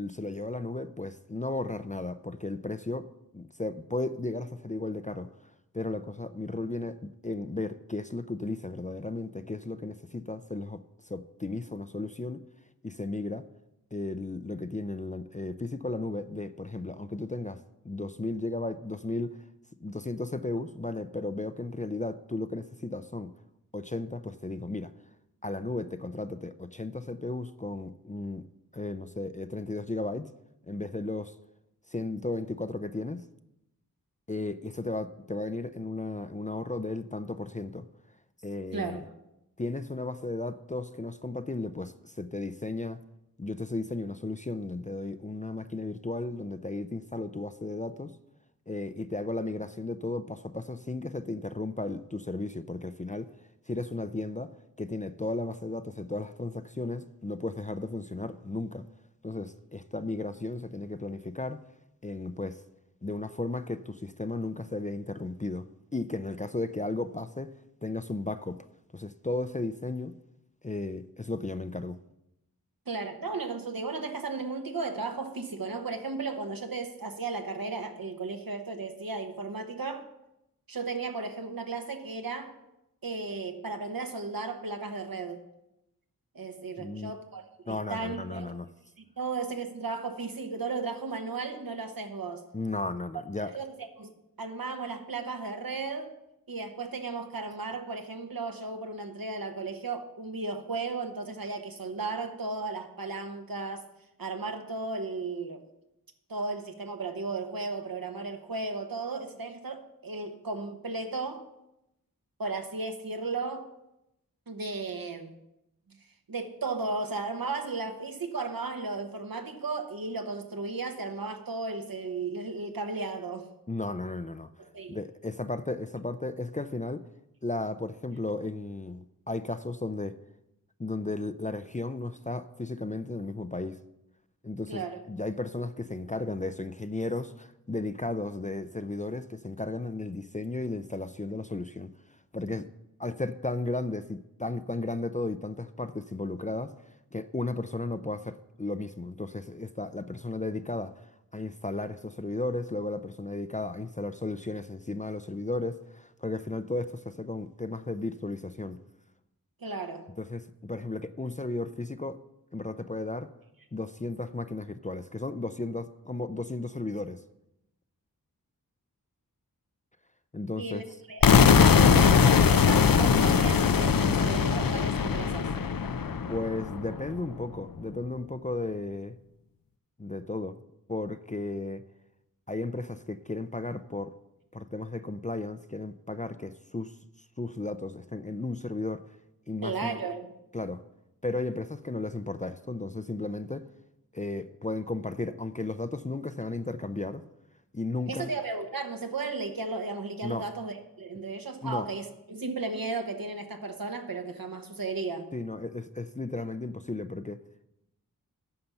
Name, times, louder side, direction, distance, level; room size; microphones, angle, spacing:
voice 1, 0.0-3.1 3.3-5.3 5.7-12.4 12.8-13.4 13.9-19.4 19.8-23.3 23.7-24.9 25.4-28.5 28.7-30.3 30.7-31.3 31.9-33.2 34.3-37.9 38.4-39.0 39.6-43.0 43.4-48.1 48.7-53.3 53.7-54.5 54.8-58.8 59.2-61.6 62.0-62.6 63.0-65.7 65.9-67.5 67.8-68.6 68.9-70.1 70.6-72.0 86.8-87.1 87.7-88.7 92.5-93.5 123.7-124.5 124.9-127.0 127.4-130.2 130.8-133.8 134.4-141.9 142.3-142.7 143.0-146.7 147.1-158.8 160.2-162.2 162.5-163.3 163.7-167.2 170.3-170.8 176.3-179.2 180.0-180.6 180.9-181.8 182.5-184.1 184.5-186.9 187.4-189.0 189.5-189.9 190.5-190.8 191.2-193.6 194.1-197.2 197.7-198.3 200.2-200.4 201.6-201.9 205.3-207.4, left 2 dB, 20° left, 0.4 m, -34 dB
voice 2, 72.9-80.1 80.7-82.5 83.0-85.4 86.3-88.5 89.0-92.4 93.4-94.1 94.4-96.1 96.5-103.9 104.2-105.6 106.3-111.4 112.4-113.7 114.5-115.3 116.3-123.5 124.6-125.0 134.7-135.0 159.6-160.1 170.6-170.8 171.1-175.5 189.6-190.3 198.1-205.3, right 3 dB, 75° right, 1.1 m, -35 dB
sound 1, 171.2-177.1, left 6 dB, 70° left, 0.5 m, -21 dB
9.4 x 5.7 x 6.8 m
wide cardioid pair, 40°, 36 cm